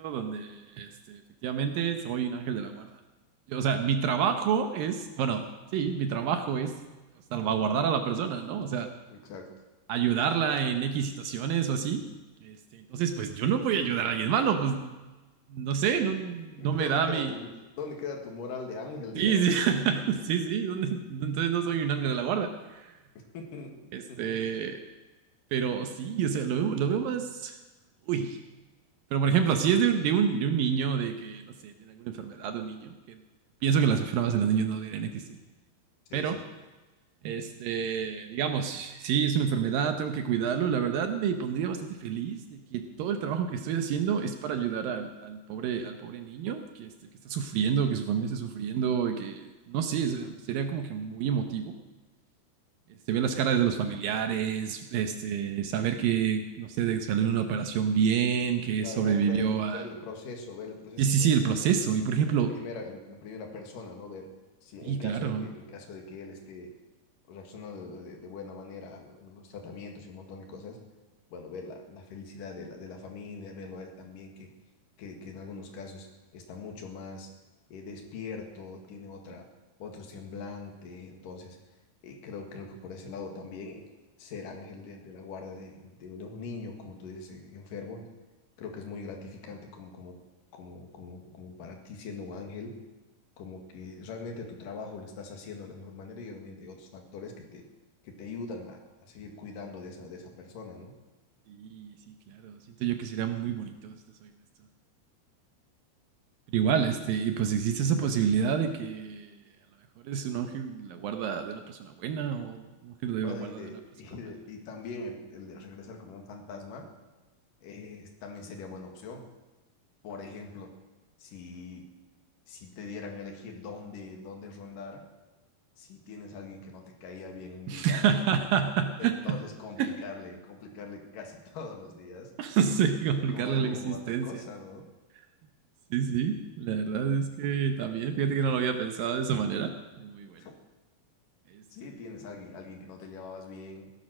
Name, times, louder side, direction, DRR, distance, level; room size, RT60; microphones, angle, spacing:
voice 1, 0.0-2.9 3.5-5.5 5.7-6.8 7.3-8.9 9.9-12.0 12.4-14.8 15.5-17.3 19.2-22.9 23.9-24.8 25.5-27.5 28.1-28.4 29.1-33.2 33.6-35.2 36.1-36.4 37.2-46.9 47.3-51.8 53.1-59.8 61.0-62.5 64.9-65.4 101.5-101.9 102.3-103.9 104.2-104.3 106.5-109.3 110.0-113.6 127.7-129.4 129.8-129.9 132.4-134.4 135.9-139.7 140.0-140.4 141.5-141.6, right 7 dB, 75° right, 7 dB, 2.5 m, -28 dB
voice 2, 9.1-9.5 16.1-16.2 16.6-19.6 23.1-24.7 29.5-29.8 36.1-36.5 58.8-64.3 64.6-66.7 67.3-70.8 71.3-74.5 75.0-76.1 76.3-77.3 77.7-79.5 79.8-81.6 82.0-83.9 84.2-88.1 88.6-90.2 90.5-92.8 93.4-97.7 98.0-100.9 113.2-116.9 117.6-119.3 120.0-120.7 121.2-121.9 122.5-125.0 125.8-128.0 129.0-132.3 133.3-134.9 140.4-140.5 141.7-143.9, left 4 dB, 65° left, 2 dB, 3.4 m, -42 dB
16.5 x 11.0 x 6.3 m, 1.1 s
omnidirectional pair, 4.4 m